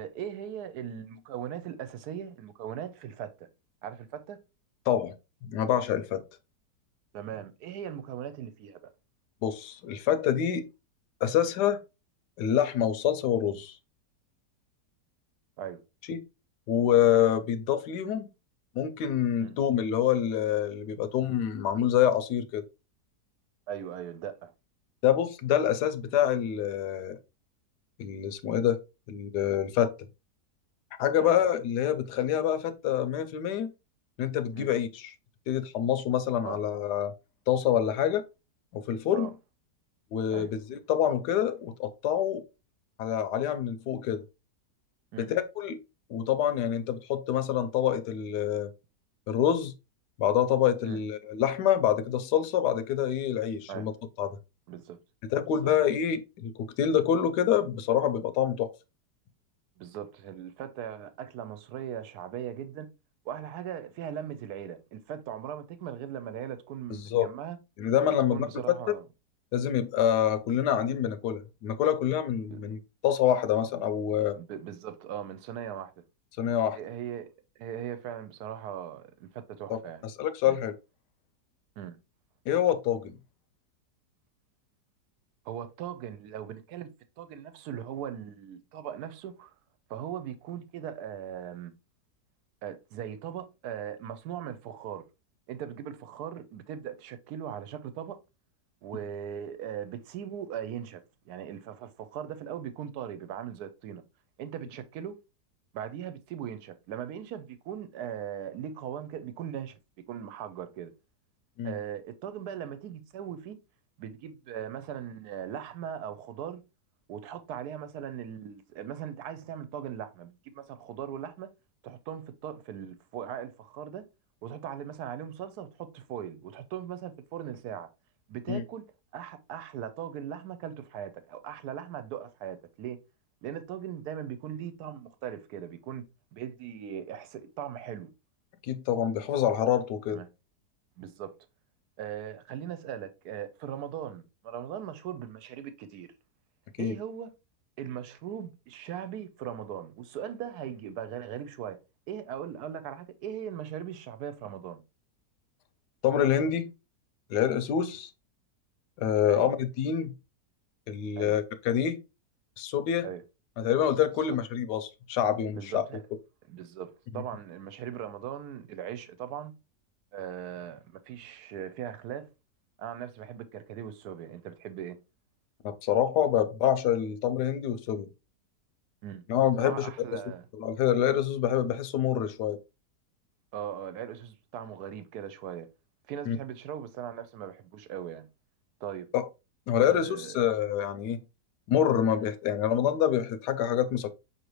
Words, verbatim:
ايه هي المكونات الاساسيه المكونات في الفته؟ عارف الفته؟ طبعا. انا بعشق الفتة. تمام، ايه هي المكونات اللي فيها بقى؟ بص، الفتة دي اساسها اللحمة والصلصة والرز. ايوه. ماشي. وبيتضاف ليهم ممكن مم. توم، اللي هو ال- اللي بيبقى توم معمول زي عصير كده. ايوه ايوه، الدقه. ده بص، ده الاساس بتاع ال- اللي اسمه ايه ده، ال- الفتة. حاجة مم. بقى اللي هي بتخليها بقى فتة مية في المية، ان انت بتجيب مم. عيش تبتدي تحمصه مثلا اه. على طاسة ولا حاجة، او في الفرن، اه. ايوه. وبالزيت طبعا وكده، وتقطعه على عليها من فوق كده، مم. بتاكل. وطبعا يعني انت بتحط مثلا طبقة ال- الرز، بعدها طبقة مم. اللحمة، بعد كده الصلصة، بعد كده ايه العيش ايوه. المتقطع ده. بالظبط. بتاكل بقى بالظبط. ايه الكوكتيل ده كله كده، بصراحة بيبقى طعمه تحفة. بالظبط، الفتة أكلة مصرية شعبية جدا. وأحلى حاجة فيها لمة العيلة، الفتة عمرها ما تكمل غير لما العيلة تكون بالظبط. متجمعة. يعني دايما لما بتكون بناكل فتة بصراحة. لازم يبقى كلنا قاعدين بناكلها بناكلها كلنا من من طاسة واحدة مثلا، أو ب- بالظبط، اه، من صينية واحدة. صينية واحدة. هي هي هي هي فعلا بصراحة الفتة تحفة طب يعني. هسألك سؤال حلو. مم. إيه هو الطاجن؟ هو الطاجن، لو بنتكلم في الطاجن نفسه اللي هو الطبق نفسه، فهو بيكون كده آم، آه، زي طبق آه، مصنوع من فخار. انت بتجيب الفخار، بتبدأ تشكله على شكل طبق، وبتسيبه ينشف. يعني الف- الفخار ده في الاول بيكون طري، بيبقى عامل زي الطينه. انت بتشكله، بعديها بتسيبه ينشف. لما بينشف بيكون آه ليه قوام كده، بيكون ناشف، بيكون محجر كده. مم. آه الطاجن بقى لما تيجي تسوي فيه، بتجيب آه مثلا آه، لحمه او خضار، وتحط عليها مثلا ال... مثلا انت عايز تعمل طاجن لحمه، بتجيب مثلا خضار ولحمه، تحطهم في الط... في الف- وعاء الفخار ده، وتحط عليه مثلا عليهم صلصه، وتحط فويل، وتحطهم مثلا في الفرن ساعه. مم. بتاكل أح... احلى طاجن لحمه اكلته في حياتك، او احلى لحمه هتدوقها في حياتك. ليه؟ لان الطاجن دايما بيكون ليه طعم مختلف كده، بيكون بيدي إحس... طعم حلو. أكيد طبعا بيحافظ على حرارته وكده. تمام. بالظبط. آه خليني اسالك، آه في رمضان رمضان مشهور بالمشاريب الكتير. ايه أكيد. هو المشروب الشعبي في رمضان؟ والسؤال ده هيبقى غريب غريب شويه. ايه، اقول اقول لك على حاجه، ايه هي المشاريب الشعبيه في رمضان؟ التمر الهندي، العرقسوس، آه، ايوه. قمر الدين، ايوه. الكركديه، السوبيا. ايوه. أنا تقريبا قلت لك كل بالظبط. المشاريب أصلا، شعبي ومش بالظبط. شعبي وكله. بالظبط مم. طبعا، المشاريب رمضان العشق طبعا. آه مفيش فيها خلاف. انا عن نفسي بحب الكركديه والسوبيا، انت بتحب ايه؟ أنا بصراحة ب- بعشق التمر الهندي والسوبيا. امم أنا ما بحبش بصراحه العرقسوس. احلى. العرقسوس بحب بحسه مر شوية. اه اه، العرق الاسود طعمه غريب كده شويه. في ناس مم. بتحب تشربه، بس انا عن نفسي ما بحبوش قوي يعني. طيب. آه، هو العرقسوس آه آه، يعني إيه، مر ما مم. بيحت... يعني رمضان ده بيحتاج حاجات مسكرة.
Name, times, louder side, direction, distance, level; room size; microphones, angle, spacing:
voice 1, 0.0-3.5 3.8-4.4 7.1-8.8 15.6-15.8 19.4-19.6 23.7-24.5 31.2-31.4 34.6-34.7 36.4-36.6 39.1-39.3 40.3-40.5 45.1-45.3 50.8-51.0 53.7-53.9 54.7-55.0 55.6-55.7 59.8-62.9 63.2-67.6 68.3-69.0 72.5-72.6 74.4-75.9 76.7-77.3 77.6-80.1 80.4-80.6 81.8-82.0 85.5-89.5 89.9-91.7 92.6-95.0 95.5-98.2 98.8-104.0 104.4-105.2 105.7-109.8 110.1-110.9 111.6-113.6 114.0-116.6 117.1-121.5 121.8-124.0 124.4-127.9 128.3-128.9 129.1-133.0 133.4-136.0 136.3-138.1 140.1-140.3 141.0-141.3 142.0-146.1 146.8-147.3 147.8-151.8 152.1-154.8 159.3-159.5 161.2-161.4 163.0-163.2 164.3-164.4 165.5-166.0 166.5-169.5 170.1-172.3 172.8-175.0 179.0-179.2 179.6-180.4 183.5-185.7 186.1-188.3 188.8-189.1 189.8-190.4, right 9 dB, 70° right, 1.1 m, -39 dB
voice 2, 5.4-6.2 9.4-10.6 11.2-11.8 12.4-13.8 16.1-16.2 16.7-18.3 18.8-22.6 25.0-27.2 28.0-28.8 29.1-29.9 31.0-33.7 34.2-35.0 35.5-37.1 37.5-38.2 38.7-39.3 40.1-42.4 43.0-44.2 45.2-45.8 46.1-48.7 49.3-49.7 50.2-53.9 54.2-54.4 55.3-58.7 67.0-67.3 67.8-68.5 69.5-74.4 76.4-76.8 80.2-80.7 82.5-83.2 111.6-111.8 128.5-128.6 138.6-140.2 146.8-146.9 156.0-156.7 157.3-158.1 159.0-160.1 160.9-162.0 162.6-163.1 163.6-165.8 175.6-178.1 179.3-179.9 180.5-182.6 186.3-186.4 189.1-189.3 189.7-191.2 191.7-194.1, left 10 dB, 75° left, 1.2 m, -26 dB
5.7 x 3.1 x 2.9 m
omnidirectional pair, 1.8 m